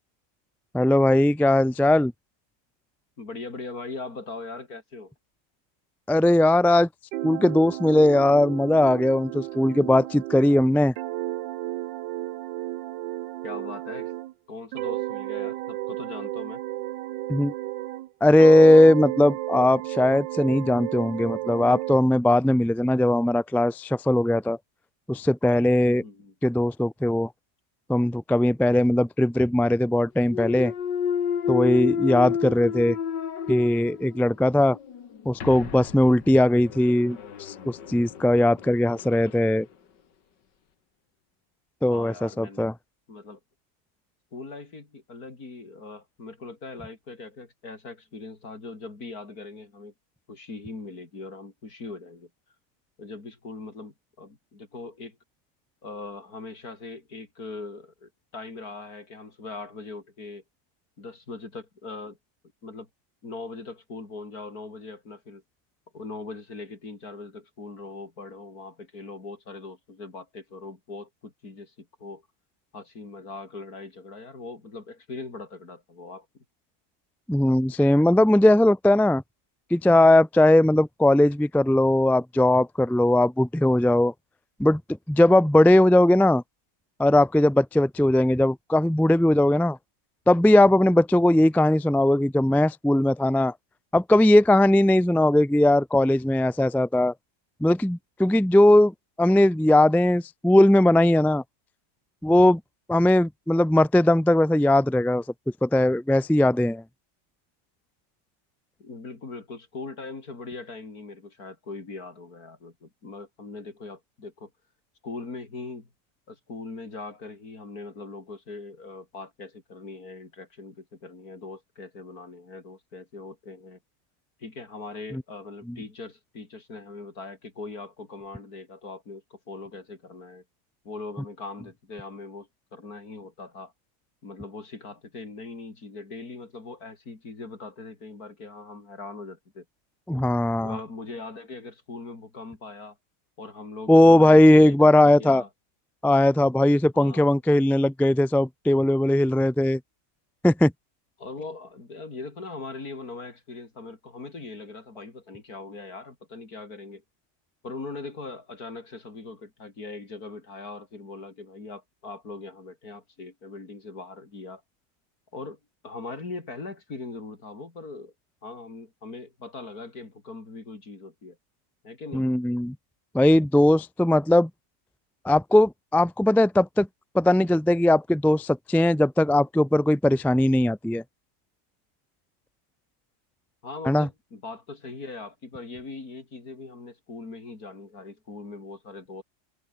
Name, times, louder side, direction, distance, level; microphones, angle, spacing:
voice 1, 0.7-2.1 6.1-6.9 7.2-10.9 17.3-17.5 18.2-24.6 25.1-26.0 26.4-27.3 27.9-30.7 31.5-33.0 33.5-34.8 35.2-39.7 41.8-42.7 77.3-79.2 79.7-84.1 84.6-84.8 85.1-86.4 87.0-89.8 90.3-93.5 93.9-97.1 97.6-101.4 102.2-102.6 102.9-105.2 105.6-106.8 125.7-125.8 140.1-140.8 143.9-145.4 146.0-149.8 150.4-150.7 172.1-172.7 173.1-174.5 175.2-176.9 177.1-181.0 183.9-184.1, left 1 dB, ahead, 0.5 m, -19 dB
voice 2, 3.2-5.1 6.3-6.4 13.4-14.1 14.5-16.6 25.8-26.3 41.9-42.7 43.1-43.4 44.3-49.9 50.3-52.3 53.0-55.2 55.8-60.4 61.0-62.2 62.6-62.9 63.2-65.4 65.9-72.2 72.7-76.4 108.8-114.5 115.0-115.9 116.3-123.8 124.4-130.4 130.8-133.7 134.2-139.7 140.5-143.0 143.4-145.5 146.9-147.4 151.2-157.0 157.6-164.6 165.3-168.1 168.4-171.4 171.8-172.3 183.6-189.2, left 3 dB, 55° left, 4.2 m, -40 dB
sound 1, 7.1-14.3 14.7-18.1 18.4-22.0, right 15 dB, 85° right, 1.3 m, -33 dB
Thump thud, 30.2-34.3 34.7-39.4, left 8 dB, 75° left, 2.1 m, -31 dB
omnidirectional pair, 1.9 m